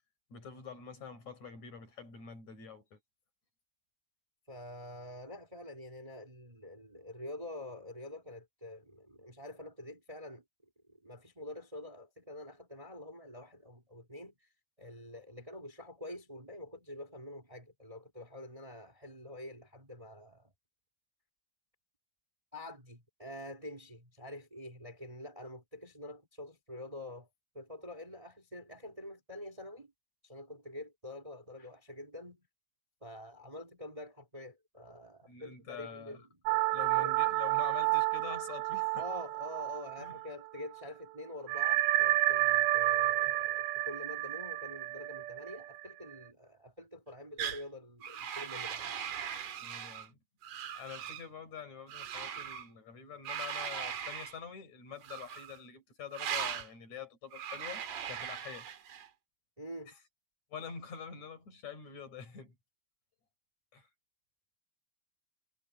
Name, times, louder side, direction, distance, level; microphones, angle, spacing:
voice 1, 0.3-3.0 35.3-36.2 36.7-39.0 40.0-40.2 43.3-43.4 49.6-50.2 50.7-58.7 60.5-62.5 63.7-63.9, left 6 dB, 50° left, 5.5 m, -46 dB
voice 2, 4.5-10.4 10.9-14.5 14.8-20.5 22.5-27.3 27.5-29.9 30.2-32.5 33.0-37.2 39.0-48.9 59.6-59.9, left 1 dB, 10° right, 3.0 m, -47 dB
sound 1, 36.5-40.5 40.8-40.9 41.5-46.1, right 16 dB, 90° right, 2.6 m, -30 dB
sound 2, 47.4-47.6 48.0-50.1 50.4-51.2 51.9-52.7 53.2-54.4 55.0-55.6 56.1-56.7 57.3-59.1, right 8 dB, 65° right, 3.3 m, -39 dB
omnidirectional pair, 4.2 m